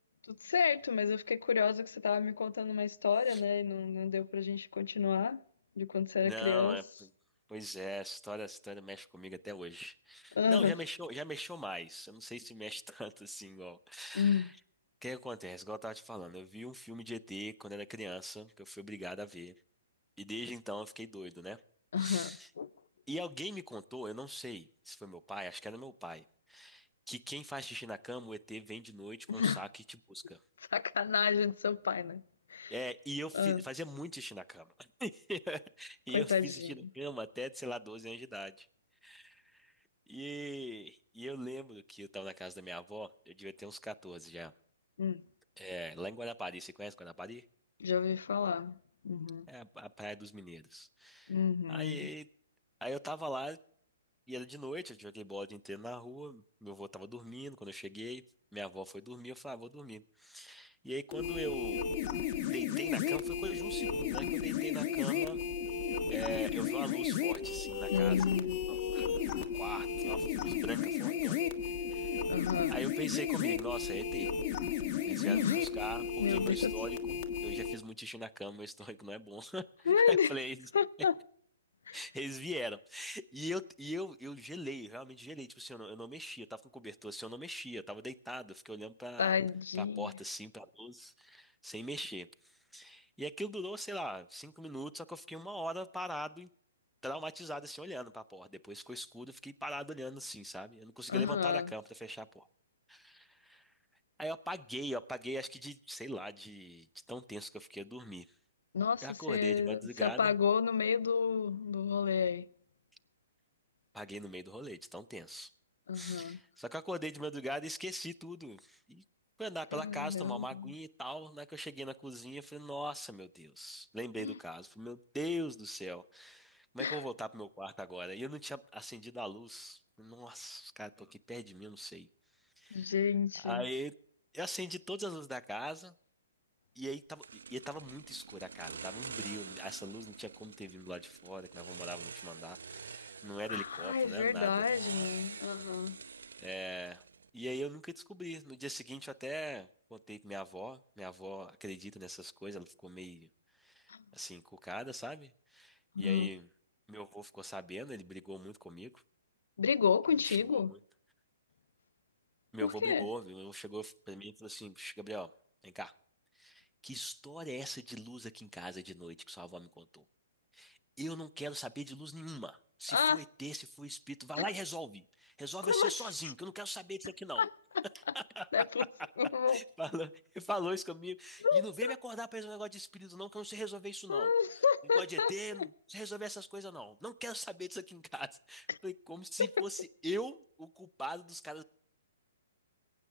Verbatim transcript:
Tudo certo, mas eu fiquei curiosa que você tava me contando uma história, né? E não, não deu pra gente continuar de quando você era Não, é. criança. Pois é, a história, a história mexe comigo até hoje. Não, já Ah, mexeu, já mexeu mais. Eu não sei se mexe tanto assim, igual. O hum, que que acontece? Igual eu tava te falando, eu vi um filme de E T quando era criança, que eu fui obrigado a ver. E desde então eu fiquei doido, né? aham, E alguém me contou, eu não sei se foi meu pai, acho que era meu pai, que quem faz xixi na cama, o E T vem de noite com um saco e te busca. sacanagem do seu pai, né? É, e eu fi- Ah, fazia muito xixi na cama. E eu fiz xixi na coitadinho. cama até, sei lá, doze anos de idade. E, e eu lembro que eu tava na casa da minha avó, eu devia ter uns quatorze já. Hum, É, lá em Guarapari, você conhece Guarapari? já ouvi falar. Uhum, É a, a Praia dos Mineiros. uhum, Aí, aí eu tava lá, e era de noite, eu joguei bola o dia inteiro na rua, meu avô tava dormindo, quando eu cheguei, minha avó foi dormir, eu falei, ah, vou dormir. E aí quando eu deitei na cama, foi coisa de um segundo, né? Que eu deitei na cama, é, eu vi uma luz forte assim na casa, hum, no, no quarto, uma luz branca forte. Aí eu aham. pensei comigo, nossa, é E T. Eles vieram me buscar porque Meu meu Deus. histórico, eu já fiz muito xixi na cama, meu histórico não é bom. Aí eu falei, eles, eles vieram. E eu, e eu, eu gelei, realmente gelei. Tipo assim, eu não, eu não mexia, eu tava com cobertor assim, eu não mexia, eu tava deitado, eu fiquei olhando pra, pra porta Tadinha. assim, pra luz, sem mexer. E aquilo durou, sei lá, cinco minutos, só que eu fiquei uma hora parado, traumatizado assim, olhando pra porta. Depois ficou escuro, eu fiquei parado olhando assim, sabe? Eu não conseguia levantar da Aham. cama pra fechar a porta. Aí eu apaguei, eu apaguei acho que de, sei lá, de, de tão tenso que eu fiquei a dormir. Eu Nossa, acordei de você se madrugada, apagou no meio do, do rolê aí. apaguei no meio do rolê, de tão tenso. Aham. Só que eu acordei de madrugada e esqueci tudo. E fui andar pela casa, tomar uma Caramba. aguinha e tal. Na hora que eu cheguei na cozinha, eu falei, nossa, meu Deus. Lembrei do caso. Falei, meu Deus do céu. Como é que eu vou voltar pro meu quarto agora? E eu não tinha acendido a luz. Nossa, os caras estão aqui perto de mim, eu não sei. Gente. Aí eu acendi todas as luzes da casa. E aí tava, e tava muito escura a casa, tava um brilho. Essa luz não tinha como ter vindo lá de fora, que nós morava no último andar. Não era Ah, é helicóptero, não era nada. verdade. Aham. É, e aí eu nunca descobri. No dia seguinte eu até contei pra minha avó. Minha avó acredita nessas coisas, ela ficou meio assim, encucada, sabe? E Hum. aí meu avô ficou sabendo, ele brigou muito comigo, Brigou me xingou contigo? muito. Meu Por avô quê? brigou, meu avô chegou pra mim e falou assim: Gabriel, vem cá. Que história é essa de luz aqui em casa de noite que sua avó me contou? Eu não quero saber de luz nenhuma. Se for Ah, E T, se for espírito, vai lá e resolve. Resolve como você assim? sozinho, que eu não quero saber disso aqui não. Não é possível. Falou, falou isso comigo. E não vem me acordar pra esse negócio de espírito não, que eu não sei resolver isso não. Negócio de E T, não sei resolver essas coisas não. Não quero saber disso aqui em casa. Falei, como se fosse eu o culpado dos caras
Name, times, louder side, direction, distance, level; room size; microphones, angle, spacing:
voice 1, 0.3-5.4 5.8-6.8 10.4-10.8 14.1-14.5 21.9-22.7 29.3-29.6 30.7-32.2 32.5-32.7 33.3-33.6 36.1-36.9 45.0-45.2 47.8-48.8 49.0-49.5 51.3-52.1 67.9-68.6 72.3-72.7 75.3-75.6 76.2-76.7 79.9-80.3 80.7-81.2 81.9-82.0 89.2-90.1 101.1-101.7 108.7-112.5 115.9-116.4 119.7-120.7 124.2-124.3 126.8-127.0 132.7-133.6 143.5-146.0 153.9-154.0 156.0-156.3 159.6-160.7 162.6-163.1 172.9-173.2 174.4-174.5 175.6-176.1 177.4-177.5 177.7-177.8 178.5-178.9 179.2-179.6 181.4-181.9 184.1-185.3 185.6-185.7 189.4-189.5, left 7 dB, 75° left, 0.5 m, -30 dB
voice 2, 6.2-6.8 7.5-14.5 15.0-19.5 20.2-21.6 22.0-22.5 23.1-26.2 26.5-29.8 30.1-30.4 32.7-38.7 39.0-39.7 40.1-44.5 45.6-47.4 49.5-51.3 51.7-52.3 52.8-53.6 54.3-58.2 58.5-61.8 62.5-65.4 66.1-68.3 68.7-71.4 71.9-72.1 72.7-74.3 75.0-80.7 81.9-89.3 89.8-92.3 92.7-96.5 97.0-102.5 102.9-103.7 104.2-108.3 109.0-110.3 113.9-115.5 115.9-119.0 119.4-132.1 132.6-133.1 133.4-133.9 134.3-135.9 136.8-137.2 137.5-144.6 146.4-147.0 147.3-153.3 153.6-153.8 154.1-156.5 156.9-158.9 160.2-160.8 162.5-165.3 165.6-165.9 166.4-170.0 170.5-177.5 178.1-178.6 179.5-184.3 184.9-191.6, equal, ahead, 0.7 m, -43 dB
too much, 61.1-77.7, left 8 dB, 35° left, 1.5 m, -34 dB
sound 1, 137.2-147.3, right 5 dB, 80° right, 0.7 m, -46 dB
22.0 x 9.2 x 3.5 m
hypercardioid pair, 135°, 0 cm